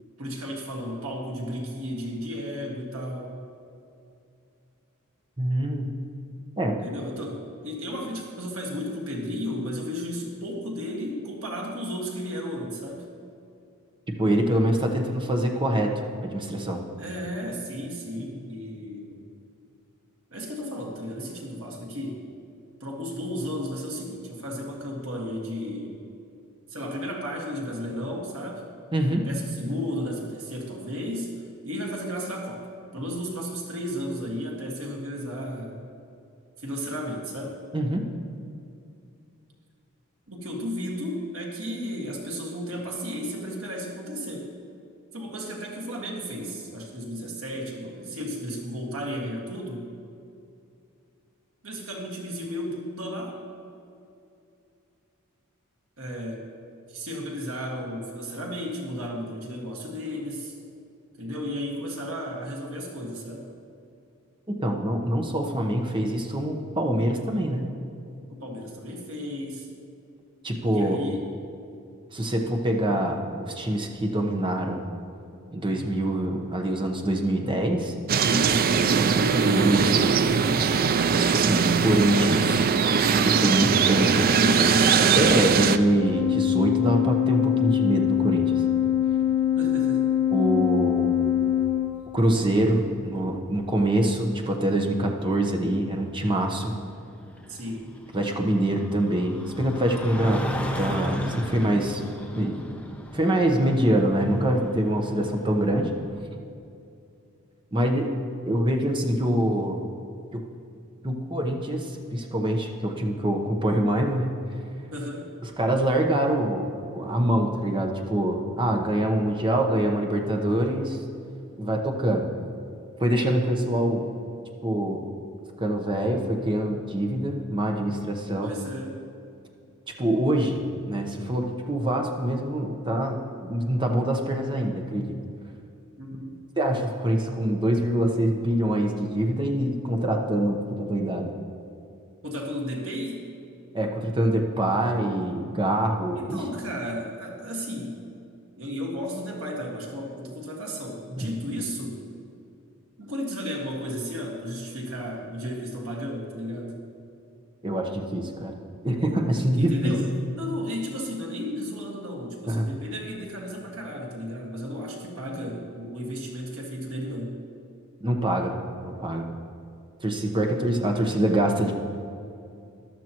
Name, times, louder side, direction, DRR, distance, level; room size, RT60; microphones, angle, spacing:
voice 1, 0.2-3.4 6.8-13.0 17.0-19.2 20.3-22.2 22.8-26.0 26.7-28.6 29.2-31.3 31.6-32.6 32.9-35.8 36.6-37.6 40.3-44.5 45.1-49.9 51.6-53.4 56.0-56.4 56.9-60.5 61.2-63.4 68.3-69.7 70.7-71.3 75.6-76.1 89.6-90.0 97.5-97.9 114.9-115.2 123.7-124.0 128.4-129.0 136.0-136.3 142.2-143.2 146.1-148.0 148.6-152.0 153.0-156.8 159.6-167.3, equal, 75° right, -1 dB, 1.8 m, -34 dB
voice 2, 5.4-5.9 6.6-6.8 14.2-16.8 28.9-29.3 37.7-38.1 64.5-67.7 70.4-71.0 72.1-74.8 75.5-77.9 79.2-80.1 81.3-82.7 83.2-88.4 90.3-91.2 92.1-96.7 98.1-100.5 100.7-102.0 102.3-102.7 103.1-105.9 107.7-108.1 108.5-109.8 110.3-110.5 111.0-114.3 115.4-121.0 121.6-122.3 123.0-124.1 124.6-125.0 125.6-128.5 130.0-130.6 130.9-135.2 136.6-141.3 143.7-146.4 151.2-151.3 157.6-158.5 158.8-160.0 162.5-162.7 168.0-168.5 168.8-169.3 170.0-171.7, right 1 dB, 25° right, 2 dB, 1.0 m, -25 dB
sound 1, 78.1-85.8, right 5 dB, 45° right, 0.4 m, -21 dB
Organ, 86.0-92.5, left 10 dB, 70° left, 1.2 m, -24 dB
sound 2, 95.6-106.2, equal, 5° left, 0.7 m, -36 dB
14.0 x 12.0 x 3.0 m, 2.5 s
head